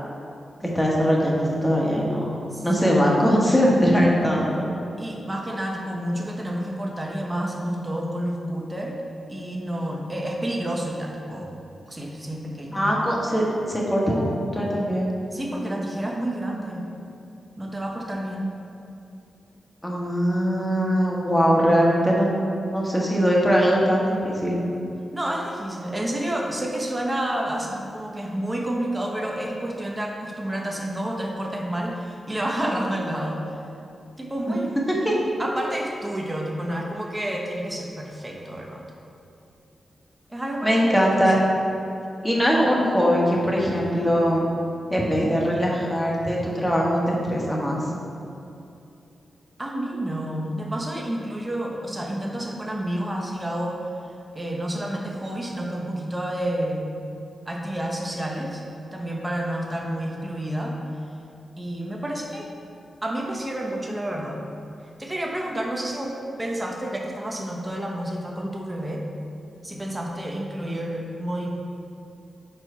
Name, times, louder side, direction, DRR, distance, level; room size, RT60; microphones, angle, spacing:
voice 1, 0.6-2.3 2.6-4.6 12.7-15.2 19.8-22.4 22.7-24.6 34.5-34.6 35.0-35.1 40.6-41.4 42.2-44.5 44.9-47.8, equal, 10° left, -3 dB, 1.3 m, -21 dB
voice 2, 2.5-3.0 5.0-9.0 9.3-11.5 11.9-12.9 15.3-16.9 17.6-18.6 25.1-33.6 34.2-34.8 35.4-38.8 40.3-41.3 49.6-53.8 54.3-56.8 57.5-58.6 58.9-60.8 61.6-62.5 63.0-64.4 65.0-69.0 69.6-71.5, right 1 dB, 15° right, -1 dB, 0.9 m, -29 dB
4.6 x 4.3 x 5.5 m, 2.7 s
cardioid pair, 65°, 0 cm